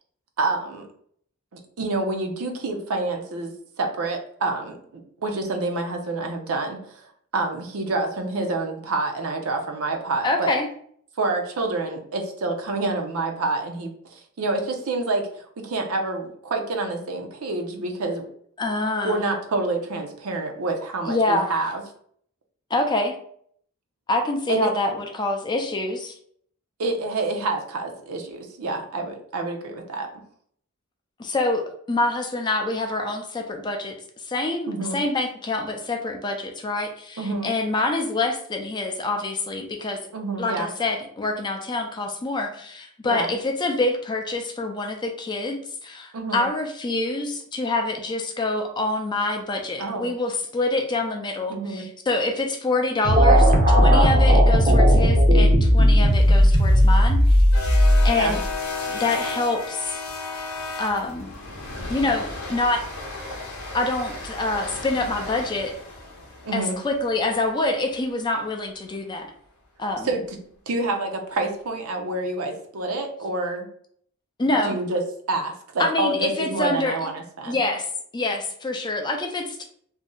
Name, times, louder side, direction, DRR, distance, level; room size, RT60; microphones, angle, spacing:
voice 1, 0.4-0.9 1.5-3.5 3.8-7.1 7.3-10.5 11.2-15.3 15.6-18.2 19.0-21.8 24.5-25.0 26.8-30.1 34.7-35.0 37.2-37.5 40.1-40.7 43.0-43.3 46.1-46.5 49.8-50.1 51.5-51.9 58.1-58.4 66.4-66.7 70.0-70.4 70.7-73.7 74.5-75.0 75.3-77.6, right 2 dB, 85° right, 4 dB, 0.6 m, -27 dB
voice 2, 10.2-10.7 18.6-19.2 21.1-21.5 22.7-23.1 24.1-26.2 31.2-34.0 34.2-40.0 40.4-57.4 58.0-58.4 58.9-60.0 60.8-61.3 61.9-62.8 63.7-65.7 66.5-69.3 69.8-70.1 74.4-74.8 75.8-77.0 77.4-77.9 78.1-79.6, left 2 dB, 20° left, 3 dB, 0.4 m, -26 dB
sound 1, 53.0-58.5, equal, 35° right, 0.5 m, -16 dB
sound 2, 56.3-68.5, left 3 dB, 90° left, 0.7 m, -34 dB
2.6 x 2.0 x 3.6 m, 0.62 s
head